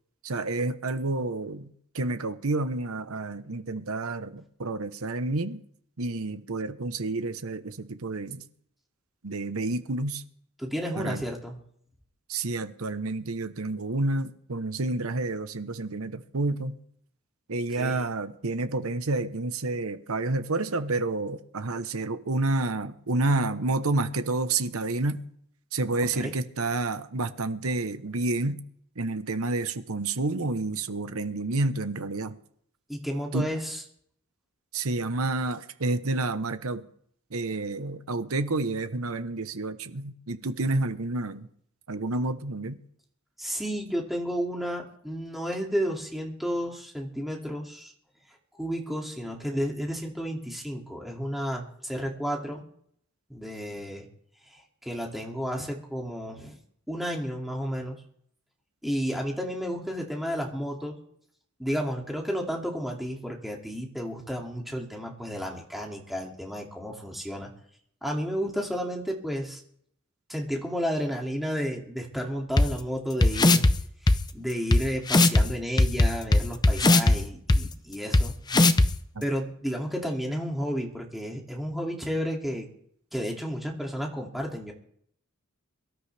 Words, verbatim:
O sea, es algo que me cautiva a mí a, a intentar progresar en mí y poder conseguir ese, ese tipo de, de vehículos Tú tienes una, para, ¿cierto? si actualmente yo tengo una con un cilindraje de doscientos centímetros cúbicos. Ok. Ella tiene potencia de quince caballos de fuerza, pero ajá, al ser una, una moto más que todo citadina, se puede Ok. decir que está bastante bien en el tema de su consumo y su rendimiento en realidad. ¿Y qué moto Tú- es? Se llama, es de la marca eh, Auteco y es una Venom dieciocho. ¿Y tú tienes alguna, alguna moto también? Sí, yo tengo una, no es de doscientos centímetros cúbicos, sino que es de, es de ciento veinticinco. Es una C R cuatro de, que la tengo hace como un año más o menos. Y a mí también me gusta ese tema de las motos. Digamos, creo que no tanto como a ti, porque a ti te gusta mucho el tema pues de la mecánica, el tema de cómo funciona. A mí me gusta solamente pues sentir como la adrenalina de, de estar montado en la moto, de ir, de ir eh, paseando en ella, ver los paisajes y, y eso. Pero digamos que también es un hobby, porque es, es un hobby chévere que, que de hecho muchas personas comparten. Yo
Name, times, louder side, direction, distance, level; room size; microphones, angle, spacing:
voice 1, 0.2-1.7 1.9-5.6 6.0-8.4 9.2-10.2 11.0-11.2 12.3-16.7 17.5-25.2 25.7-28.6 29.0-32.4 33.3-33.5 34.7-36.8 37.3-41.5 41.9-42.8 79.1-79.2, right 2 dB, 75° right, 1.0 m, -29 dB
voice 2, 10.6-11.6 17.8-18.1 26.2-26.3 32.9-33.8 43.4-47.9 48.6-52.6 53.3-54.1 54.5-56.6 56.9-58.0 58.8-61.0 61.6-67.5 68.0-69.6 70.3-73.6 74.0-78.3 79.2-82.7 83.1-84.7, equal, ahead, 2.5 m, -32 dB
sound 1, 72.6-72.7 73.2-73.7 74.1-74.2 74.7-74.8 75.1-75.4 75.8-77.2 77.5-77.6 78.1-78.2 78.5-78.9, left 2 dB, 20° left, 0.6 m, -18 dB
23.5 x 12.5 x 3.4 m
head